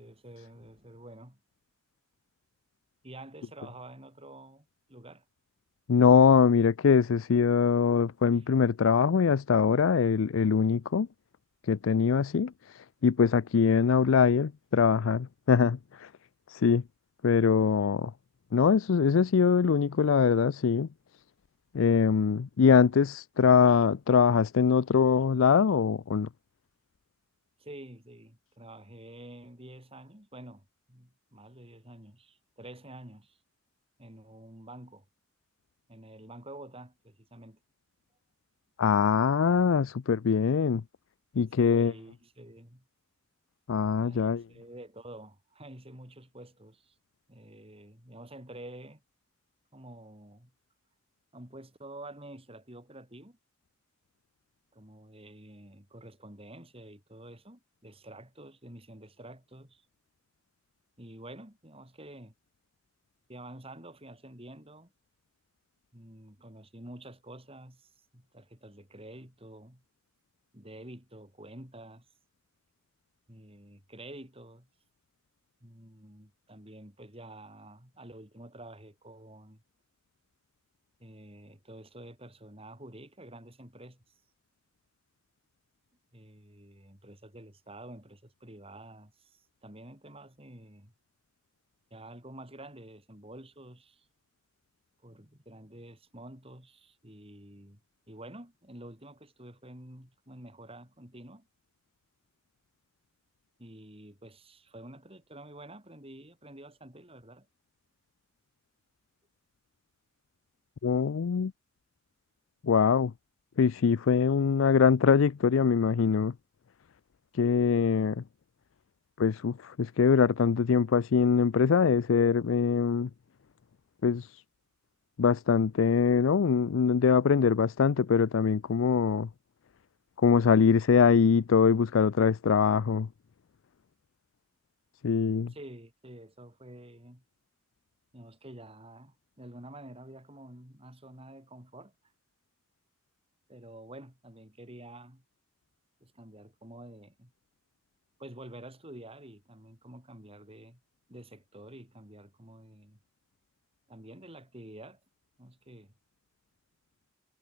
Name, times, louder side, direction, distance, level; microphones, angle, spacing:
voice 1, 0.0-1.4 3.0-5.2 8.3-8.5 27.6-33.4 34.0-35.0 35.9-37.6 39.4-39.9 41.6-42.8 44.0-47.0 47.3-49.0 49.7-50.5 51.3-53.4 54.7-59.9 61.0-62.3 63.3-64.9 65.9-69.8 70.5-72.1 73.3-74.7 75.6-79.6 81.0-84.1 86.1-90.9 91.9-94.1 95.0-97.8 98.1-101.5 103.6-107.5 135.5-137.2 138.1-141.9 143.5-145.2 146.0-147.3 148.2-150.8 151.1-153.0 153.9-155.0 155.4-155.9, right 1 dB, 30° right, 7.9 m, -49 dB
voice 2, 5.9-11.1 11.6-16.1 16.5-16.8 17.2-18.1 18.5-20.9 21.7-26.3 38.8-40.8 41.4-41.9 43.7-44.4 110.8-111.5 112.6-113.1 113.6-116.3 117.3-118.2 119.2-123.1 124.0-124.4 125.2-129.3 130.2-133.1 135.0-135.5, left 6 dB, 80° left, 0.4 m, -23 dB
head